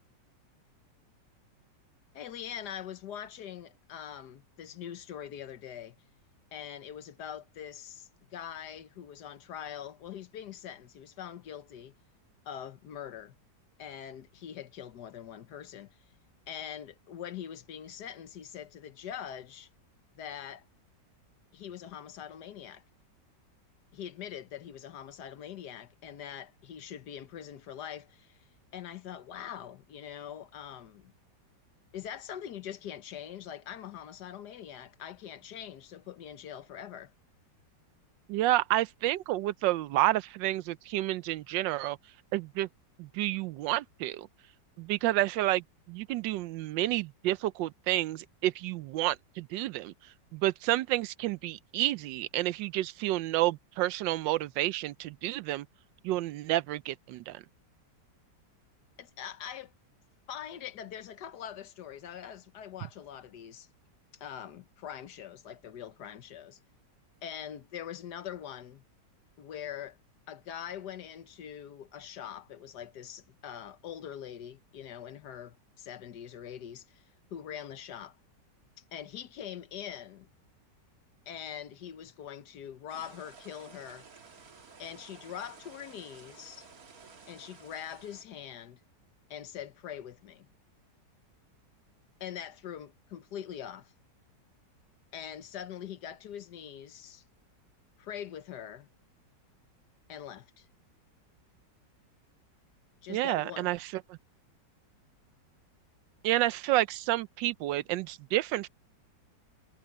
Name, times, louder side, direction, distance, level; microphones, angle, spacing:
voice 1, 2.1-6.0 6.5-11.9 12.4-13.4 13.8-16.0 16.5-19.7 20.1-20.7 21.5-22.8 23.9-28.4 28.7-31.1 31.9-37.1 59.0-59.7 60.3-63.7 64.1-66.6 67.2-68.8 69.4-70.0 70.3-77.0 77.3-78.2 78.8-80.3 81.3-84.1 84.8-86.7 87.3-88.8 89.3-90.5 92.2-93.9 95.1-97.2 98.0-98.9 100.1-100.7 103.0-103.7, left 9 dB, 70° left, 1.5 m, -43 dB
voice 2, 38.3-42.0 42.3-42.7 43.0-44.3 44.8-49.9 50.3-55.7 56.0-57.4 103.1-104.2 106.2-108.7, right 15 dB, 85° right, 1.3 m, -30 dB
sound 1, 82.9-88.2, right 5 dB, 55° right, 2.2 m, -53 dB
omnidirectional pair, 1.9 m